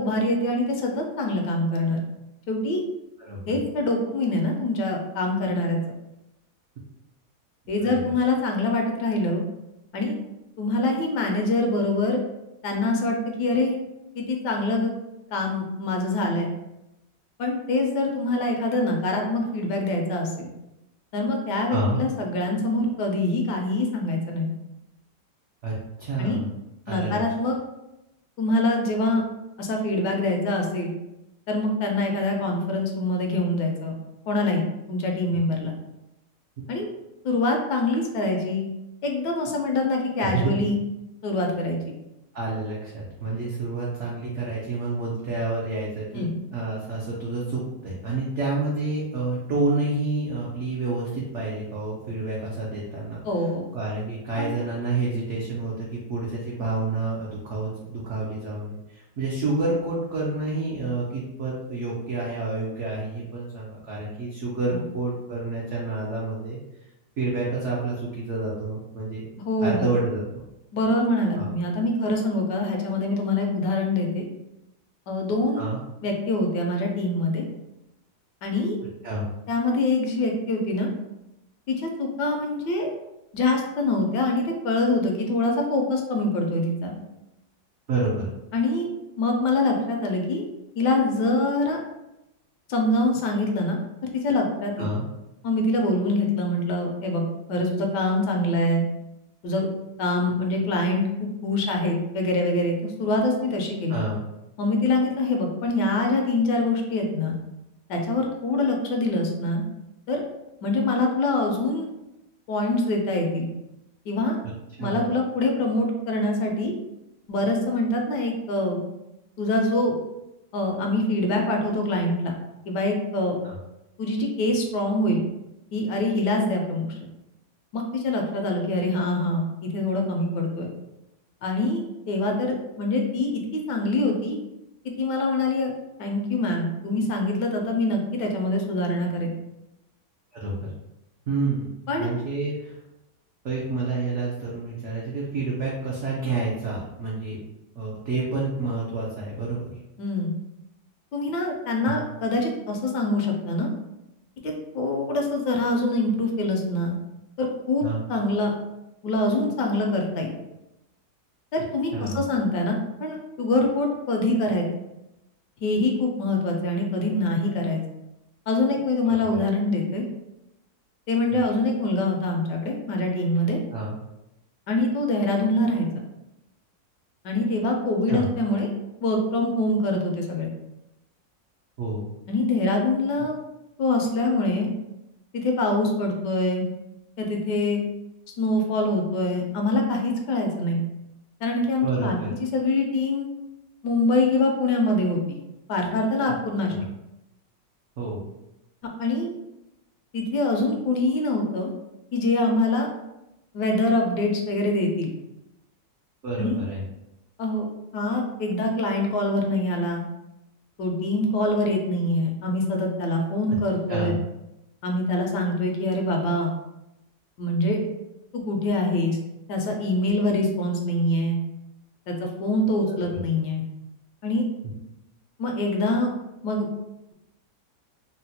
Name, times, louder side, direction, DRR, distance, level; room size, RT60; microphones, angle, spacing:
voice 1, 0.0-2.0 2.5-2.9 3.5-5.8 7.7-9.4 9.9-10.2 10.6-12.2 12.6-13.8 14.2-14.9 15.3-16.5 17.4-20.5 21.1-24.5 26.2-26.4 26.9-27.6 28.4-29.2 29.6-30.9 31.5-34.0 34.3-35.7 36.7-36.9 37.2-38.6 39.0-40.7 41.2-41.8 46.1-46.3 53.2-53.6 54.4-54.5 64.7-64.8 69.4-69.9 70.7-74.3 75.1-75.6 76.0-77.4 78.4-78.8 79.5-80.9 81.7-82.9 83.3-86.9 88.5-88.9 89.2-90.4 90.8-91.8 92.7-93.8 94.1-94.9 95.4-98.8 99.4-99.7 100.0-104.0 104.6-107.4 107.9-109.6 110.1-110.2 110.6-111.9 112.5-113.5 114.1-114.4 114.8-116.7 117.3-118.8 119.4-120.0 120.5-122.3 122.7-123.4 124.0-125.2 125.7-126.9 127.7-130.7 131.4-134.4 135.0-139.3 141.9-142.1 150.0-150.3 151.1-153.7 154.4-156.9 157.4-157.8 158.1-158.5 159.0-160.3 161.5-164.7 165.6-167.8 168.5-170.0 171.1-173.6 174.7-176.0 177.2-178.7 179.0-180.5 182.3-183.4 183.8-184.7 185.3-186.6 187.2-187.8 188.4-190.8 191.4-192.2 192.5-193.3 193.8-195.2 195.7-196.7 199.0-199.3 200.1-201.7 202.1-202.9 203.5-205.1 206.4-206.6 207.4-207.7 207.9-210.0 210.8-214.2 214.8-216.5 217.4-217.8 218.3-219.2 219.5-221.4 222.1-223.6 224.2-224.4 225.4-226.1 226.4-226.7, left 2 dB, 75° left, 2 dB, 1.2 m, -24 dB
voice 2, 7.8-8.1 21.7-22.0 25.6-26.5 26.9-27.2 40.2-40.6 42.3-53.2 53.7-66.6 67.2-69.2 69.6-70.2 71.4-71.5 75.6-75.8 79.0-79.3 87.9-88.3 94.8-95.0 103.9-104.2 114.8-115.0 123.4-123.6 140.3-140.7 141.3-142.8 143.4-147.4 147.8-149.8 151.9-152.0 157.8-158.0 161.9-162.2 169.0-169.4 171.3-171.4 173.7-174.0 178.1-178.3 181.8-182.1 183.2-183.3 191.8-192.3 196.3-196.4 196.7-196.9 198.0-198.2 206.2-206.8 213.9-214.2 222.8-223.2, right 3 dB, 75° right, -4 dB, 0.6 m, -29 dB
3.9 x 2.1 x 2.7 m, 0.91 s
omnidirectional pair, 1.9 m